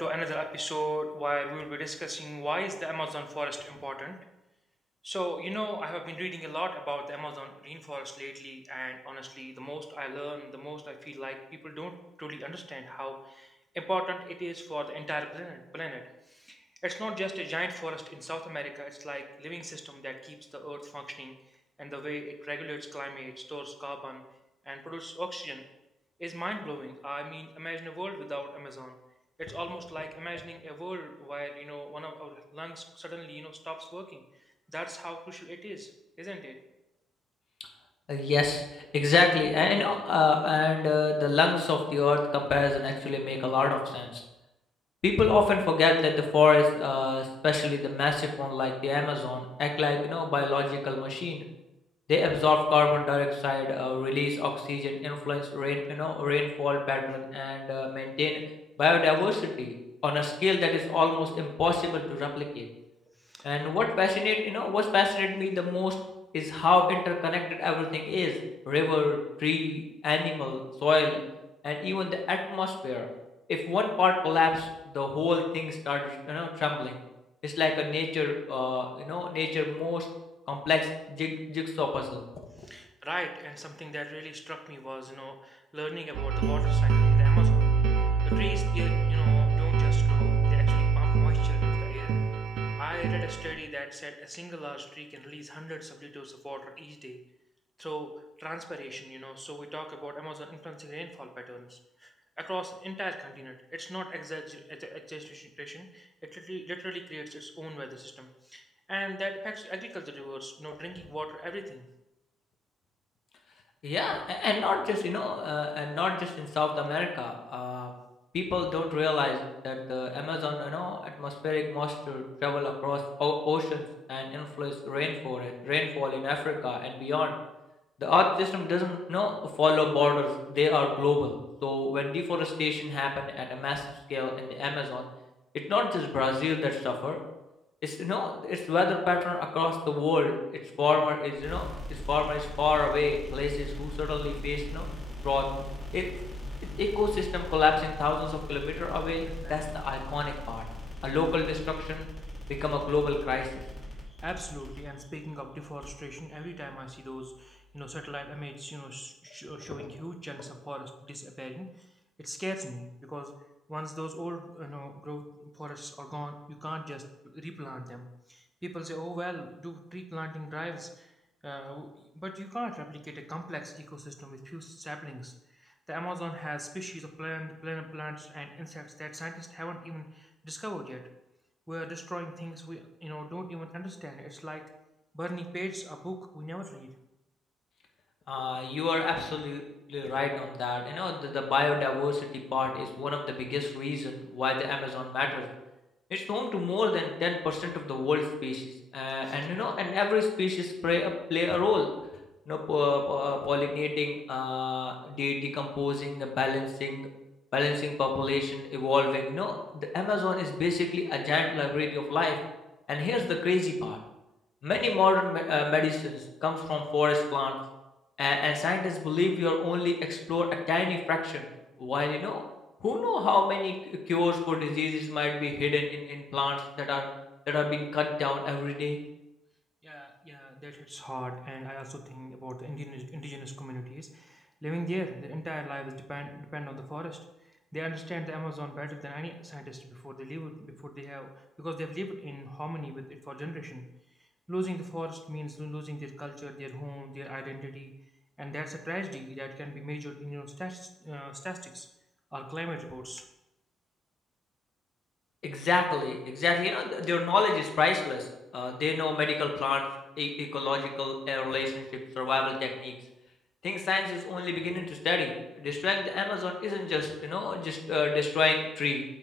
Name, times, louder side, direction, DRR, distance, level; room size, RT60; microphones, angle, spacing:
voice 1, 0.0-4.2 5.0-16.0 16.3-21.3 21.8-24.2 24.7-25.6 26.2-29.0 29.4-34.2 34.7-35.9 36.2-36.5 39.0-39.2 55.8-56.0 63.2-63.6 82.6-88.0 88.2-92.1 92.8-97.2 97.8-111.8 140.8-141.0 149.2-149.8 154.2-161.9 162.2-163.3 163.7-167.0 167.3-171.1 171.4-171.9 172.1-181.0 181.7-184.6 185.1-186.9 199.2-199.5 229.8-237.2 237.7-241.3 241.6-243.8 244.5-247.9 248.4-251.9 252.3-253.2, equal, ahead, 5 dB, 1.0 m, -39 dB
voice 2, 38.1-44.2 45.0-51.4 52.1-58.4 58.8-59.7 60.0-62.6 63.4-66.0 66.3-68.4 68.7-71.2 71.6-73.1 73.5-74.7 74.9-77.0 77.4-80.1 80.5-82.2 113.8-117.9 118.3-127.3 128.0-129.3 129.6-135.1 135.7-137.2 137.8-144.9 145.2-145.5 145.9-146.1 146.8-150.6 151.0-152.1 152.6-153.7 188.3-189.6 189.9-195.4 196.1-201.9 202.5-207.1 207.5-212.4 212.9-214.0 214.6-217.6 218.2-221.5 221.8-222.4 222.8-227.1 227.5-229.0 255.4-259.9 260.2-261.8 262.2-262.9 263.6-269.0, left 4 dB, 60° left, 4 dB, 1.2 m, -28 dB
sound 1, 86.1-93.5, right 5 dB, 85° right, 0.6 m, -24 dB
sound 2, 141.4-158.4, left 1 dB, 20° left, 2.6 m, -40 dB
8.1 x 4.1 x 4.7 m, 0.95 s
cardioid pair, 90°, 0 cm